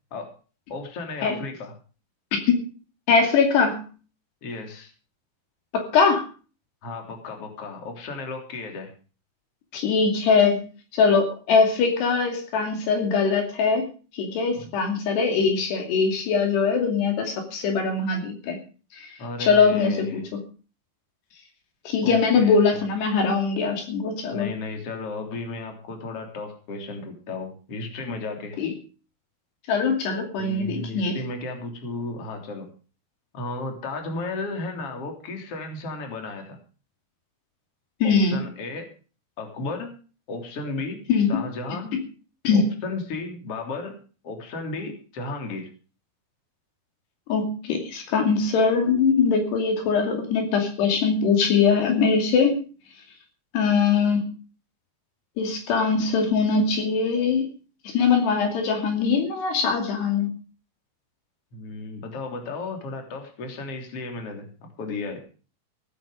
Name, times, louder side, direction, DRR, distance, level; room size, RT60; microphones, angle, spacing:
voice 1, 0.7-1.7 4.4-4.9 6.8-8.9 14.5-14.7 19.2-20.2 22.0-22.8 24.3-28.6 30.4-32.7 33.3-36.6 38.0-38.9 39.4-39.9 40.3-41.0 41.3-41.9 42.5-43.9 44.2-45.7 61.5-65.2, left 3 dB, 35° left, 4 dB, 3.9 m, -34 dB
voice 2, 3.1-3.8 5.7-6.3 9.7-10.6 10.9-13.9 14.1-18.6 19.0-19.1 19.4-20.4 21.9-24.5 28.6-28.7 29.7-31.2 38.0-38.4 41.1-41.4 41.9-42.0 42.4-42.7 47.3-52.6 53.5-54.2 55.4-57.5 57.9-60.3, left 5 dB, 75° left, 5 dB, 4.7 m, -22 dB
16.0 x 12.0 x 5.1 m, 0.37 s
omnidirectional pair, 4.9 m